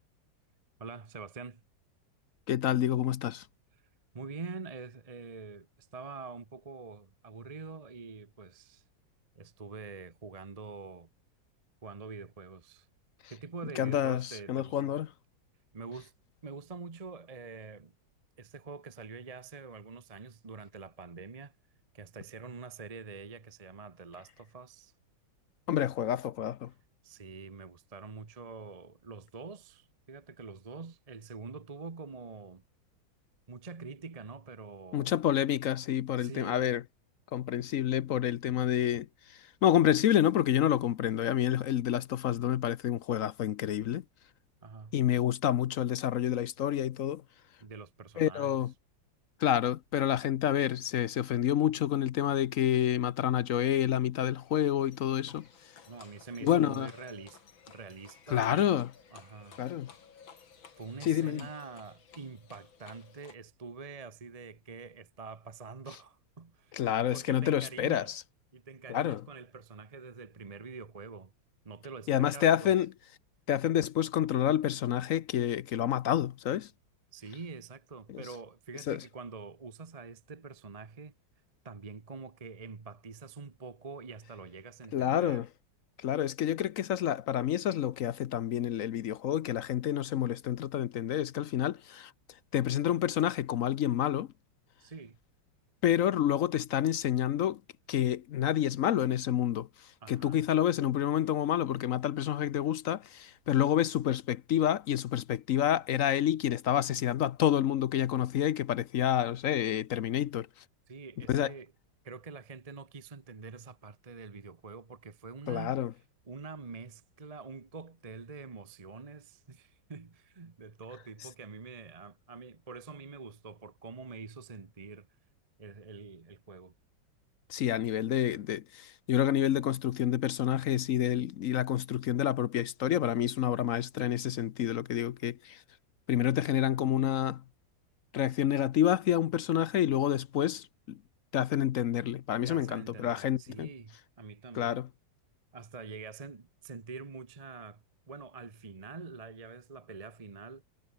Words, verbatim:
Hola, Sebastián. ¿Qué tal, Diego? ¿Cómo estás? Muy bien, es- eh, estaba un poco aburrido y pues estuve jugando, jugando videojuegos. ¿Qué tipo de ¿Qué videojuegos andas, te, qué te andas jugando gustan? ahora? Me gus- me gusta mucho eh, este juego que salió ya hace algunos años durante la pandemia, que hasta hicieron una serie de ella que se llama The Last of Us. Hombre, juegazo, juegazo. Sí, me gustaron mucho los dos. Fíjate que los dos, el segundo tuvo como mucha crítica, ¿no? Pero Mucha polémica, sí, por el tema. A sí, ver, comprensible por el tema de. Bueno, comprensible, ¿no? Porque yo no lo comprendo, ¿eh? A mí el, el de Last of Us dos me parece un juegazo increíble. ajá, Y me gusta mucho el desarrollo de la historia y todo. de los Pero, personajes. claro, pero la gente, a ver, se, se ofendió mucho con el tema de que mataran a Joel a mitad del juego y todo eso. No, a mí se me hizo muy Bueno, realis- realista y, claro, ajá, claro. fue una Sí, dime, dime. escena impactante. Estuve así de qué estaba pasando. Claro, es que Porque no te te lo encariñas esperas. y te encariñas Claro. con el personaje desde el primer videojuego. No te lo Y además te esperas, pues. hacen, te hacen después controlar al personaje que, que lo ha matado, ¿sabes? Sí, exacto. Es- Pero fíjate que esas- cuando usas a este personaje, también como que empatizas un poco y hasta lo llegas a Claro, entender. claro, es que yo creo que esa es la, para mí eso es lo que hace también el, el videojuego y que la gente no se molestó en tratar de entender. Es que al final te presentan un personaje como alguien malo, Sí, pero luego te están enseñando que nadie es malo en ese mundo. Que tú ajá, quizá lo ves en un primer momento como malo porque mata al personaje que te gusta, pero luego ves su perspectiva y en su perspectiva era Ellie quien estaba asesinando a todo el mundo que ella conocía y que parecía, no sé, Terminator. sí, es Entonces, que creo que la gente no quiso entender esa parte del videojuego porque fue una, claro, una mezcla, un cóctel de emociones de todo tipo que a mí me, a, a mí, por eso a mí me gustó, por cómo me hizo sentir el, el- el juego. sí, a nivel de, de- yo creo que a nivel de construcción de personajes y, del, y la construcción de la propia historia, para mí es una obra maestra en ese sentido. Lo que digo que primero te generan como una reacción negativa hacia un personaje y luego después te hacen entenderle. Para mí Te eso me hacen encantó, pero la entender, gente, sí, a mí también. claro, Hasta llegué a sen- sentir mucha, bueno, al final, la, ya ves la pelea final.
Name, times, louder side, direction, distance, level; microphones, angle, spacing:
voice 1, 0.8-1.6 4.1-8.8 9.3-11.1 11.8-12.9 13.3-14.9 15.7-16.1 16.4-17.9 18.4-21.5 21.9-24.9 27.0-32.6 33.5-35.2 36.2-36.8 44.6-45.0 47.6-48.5 55.9-57.4 57.7-58.7 59.1-59.6 60.8-66.8 67.1-68.1 68.5-71.3 71.6-72.7 77.1-81.1 81.6-85.4 94.8-95.2 100.0-100.5 110.9-111.7 112.0-115.8 116.3-125.1 125.6-126.7 142.4-144.8 145.5-150.6, right 4 dB, 25° right, 0.9 m, -45 dB
voice 2, 2.5-3.5 13.8-15.1 25.7-26.7 34.9-36.8 37.3-44.0 44.9-47.2 48.2-48.7 49.4-55.5 56.4-56.9 58.3-58.9 59.6-59.9 61.0-61.4 66.7-68.2 68.9-69.2 72.1-72.9 73.5-76.7 78.1-78.2 78.9-79.0 84.9-85.5 86.0-92.1 92.5-94.3 95.8-97.6 97.9-110.5 111.3-111.5 115.5-115.9 127.5-135.6 136.1-137.4 138.1-141.0 141.3-143.7 144.5-144.9, left 11 dB, 65° left, 0.8 m, -28 dB
Livestock farm animals working animals, 54.2-63.4, left 6 dB, 80° left, 3.0 m, -56 dB
omnidirectional pair, 2.1 m